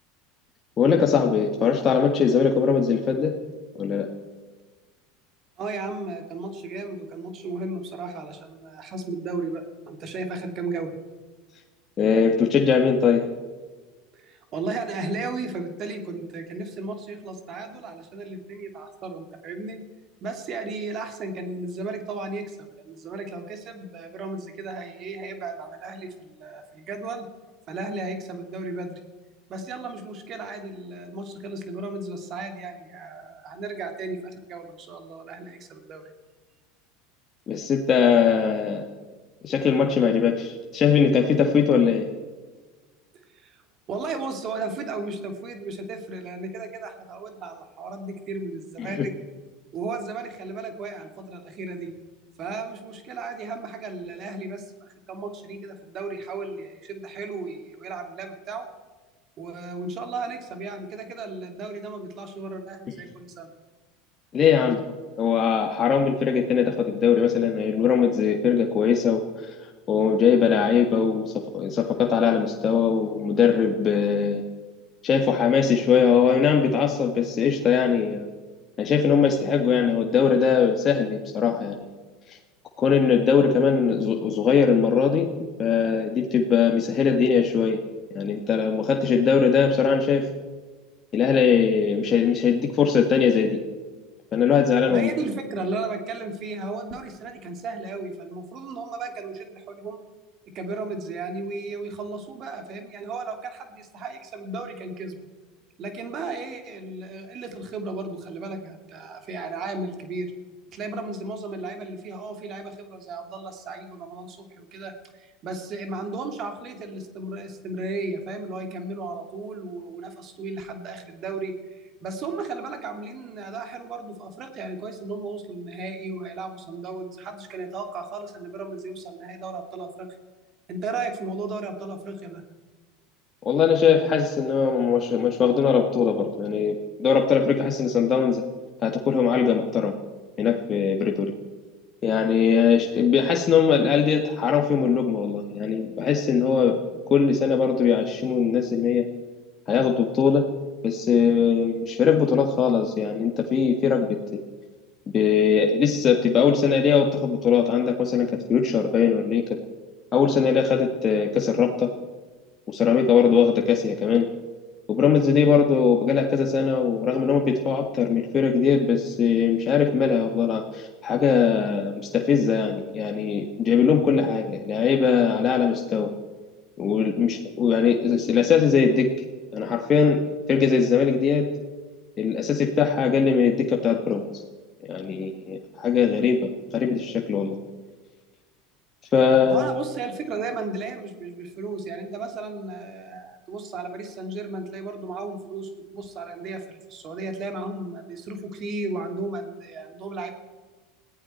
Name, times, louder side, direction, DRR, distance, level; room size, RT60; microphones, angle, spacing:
voice 1, 0.8-3.4 3.8-4.1 12.0-13.3 37.5-38.9 39.4-42.1 48.8-49.1 64.3-64.9 65.2-69.2 69.9-74.4 75.0-78.3 78.8-81.9 82.3-82.4 82.8-85.3 85.6-87.8 88.1-90.3 91.1-93.6 94.3-95.1 133.5-138.4 138.8-139.9 140.4-141.3 142.0-146.8 147.1-149.1 149.7-150.4 150.8-154.2 155.1-159.4 160.1-161.9 162.7-164.3 164.9-176.1 176.8-179.2 179.5-180.2 180.5-181.5 182.2-184.2 184.9-187.6 189.1-189.7, left 6 dB, 35° left, 2 dB, 1.9 m, -21 dB
voice 2, 5.6-10.9 14.1-19.8 20.2-22.6 22.8-27.3 27.7-28.9 29.5-36.0 43.3-43.6 43.9-49.1 49.7-51.9 52.4-58.7 59.4-63.5 94.9-100.0 100.5-105.2 105.8-110.3 110.7-130.1 130.7-132.4 189.5-200.3, right 3 dB, 45° right, 5 dB, 2.9 m, -34 dB
21.0 x 15.5 x 4.5 m, 1.3 s
hypercardioid pair, 90°, 0 cm